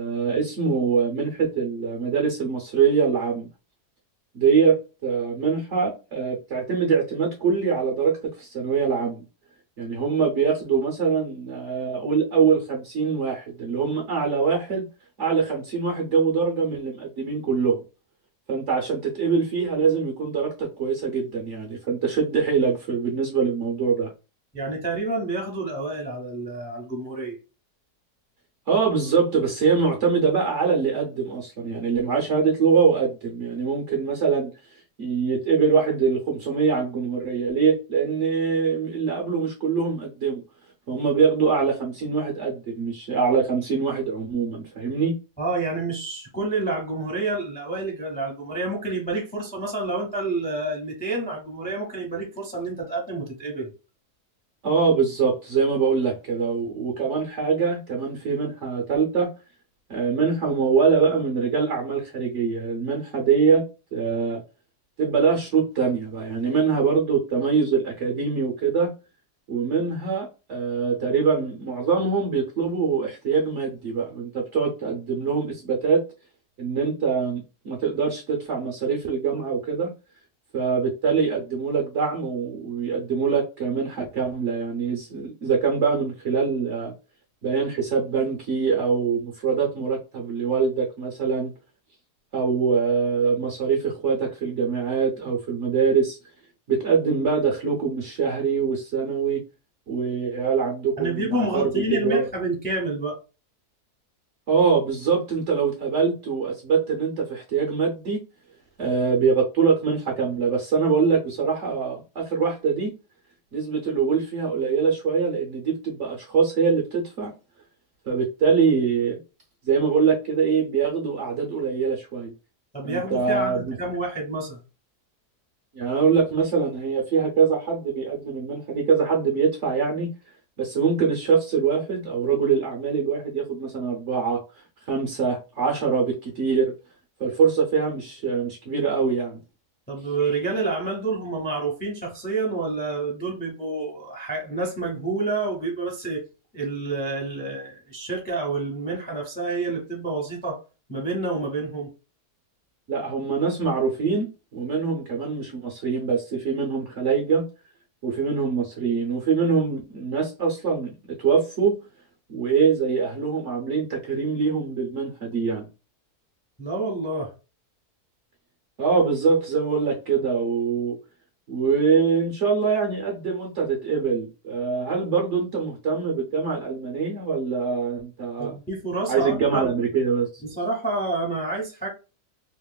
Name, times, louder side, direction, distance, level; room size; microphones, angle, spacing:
voice 1, 0.0-3.5 4.3-9.2 9.8-14.9 15.2-17.8 18.5-24.1 28.7-34.5 35.0-40.4 40.9-45.2 54.6-59.3 59.9-63.6 63.9-64.4 65.0-68.9 69.5-76.0 76.6-79.9 80.5-86.9 87.4-91.5 92.3-96.2 96.7-99.4 99.9-102.3 104.5-108.2 108.8-112.9 113.5-117.3 118.1-119.2 119.7-122.3 122.8-123.8 125.7-130.1 130.6-134.4 134.9-136.7 137.2-139.4 152.9-157.5 158.0-160.9 161.2-161.7 162.3-165.7 168.8-171.0 171.5-178.6 179.1-180.3, right 5 dB, 60° right, 0.9 m, -23 dB
voice 2, 24.5-27.4 45.4-53.7 101.0-103.2 122.7-124.6 139.9-146.2 146.5-150.6 150.9-151.9 166.6-167.3 178.4-179.8 180.4-181.9, right 2 dB, 10° left, 0.5 m, -28 dB
2.9 x 2.9 x 2.2 m
omnidirectional pair, 1.7 m